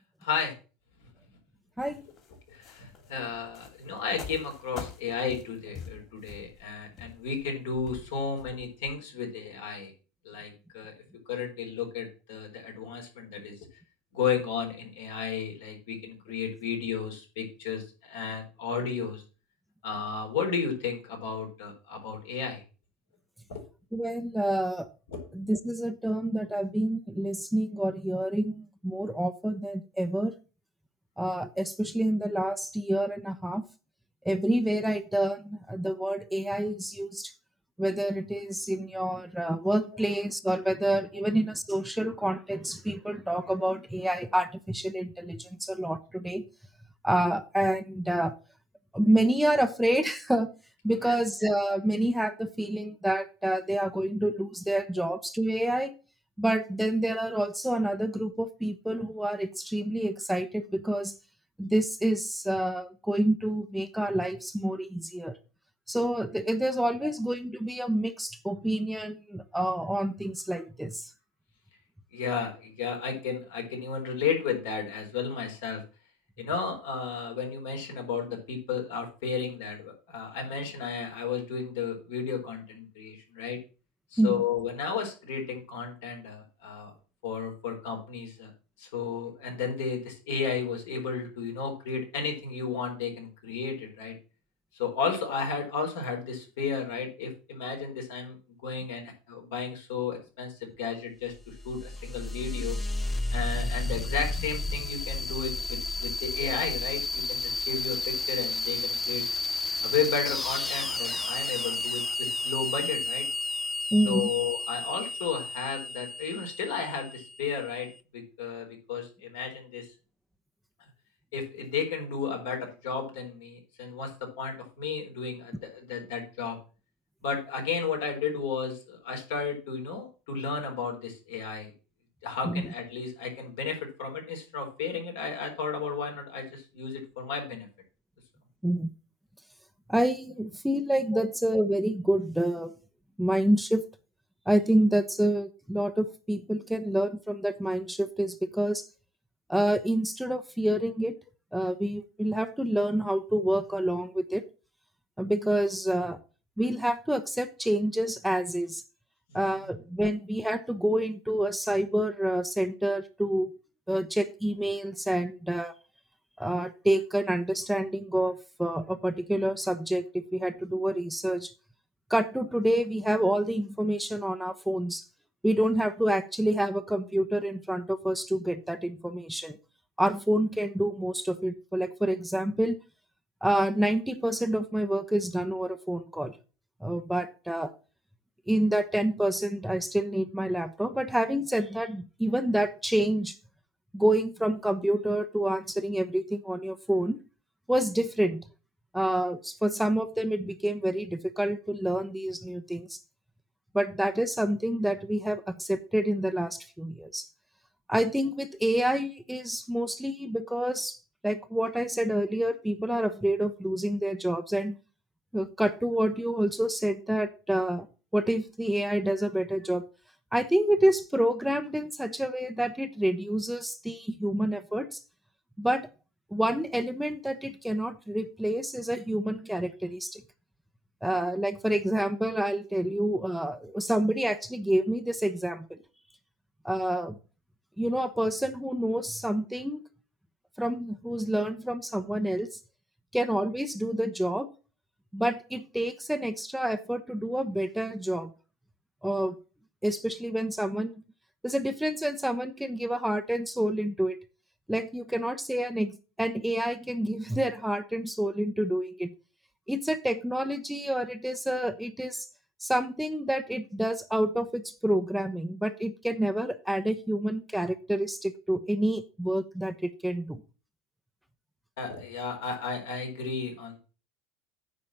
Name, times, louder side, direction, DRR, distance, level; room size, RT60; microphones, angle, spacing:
voice 1, 0.2-0.5 2.5-9.9 10.2-10.9 11.3-13.6 14.1-19.2 19.8-22.6 23.5-23.6 51.0-51.2 72.1-75.8 76.4-83.6 84.1-86.9 87.2-88.5 88.8-94.2 94.7-98.4 98.6-102.8 103.3-109.2 109.8-113.3 114.1-119.9 121.3-124.1 124.4-126.6 127.2-131.7 132.2-137.7 141.1-141.2 159.3-159.4 271.8-273.8, left 6 dB, 75° left, 2 dB, 4.0 m, -33 dB
Floor walking, 1.9-8.9, left 6 dB, 45° left, 3.1 m, -45 dB
voice 2, 23.9-24.9 25.3-30.3 31.2-33.6 34.2-37.3 37.8-46.5 47.0-48.3 48.9-50.5 50.8-55.9 56.4-61.1 61.6-65.4 65.9-71.1 84.2-84.3 113.9-114.3 132.4-132.7 138.6-138.9 139.9-142.7 143.2-143.8 144.5-148.9 149.5-151.1 151.5-154.4 155.2-156.2 156.6-158.8 159.3-163.5 163.9-165.7 166.4-171.5 172.1-175.1 175.4-179.6 180.0-182.8 183.4-186.4 186.8-187.7 188.5-193.4 193.9-197.2 197.7-198.4 198.9-203.0 203.7-207.3 207.9-211.0 211.2-214.7 215.3-217.9 218.1-219.8 220.3-225.0 225.6-225.9 226.3-230.2 231.0-235.8 236.6-237.2 237.8-239.8 240.6-242.5 243.1-244.5 245.1-248.3 249.0-249.3 249.8-250.9 251.4-254.2 254.7-259.1 259.7-262.3 262.6-270.4, right 1 dB, 5° right, 9 dB, 1.0 m, -28 dB
sound 1, 101.5-117.8, left 2 dB, 20° left, 0.9 m, -32 dB
9.7 x 4.3 x 7.4 m, 0.34 s
hypercardioid pair, 80°, 0 cm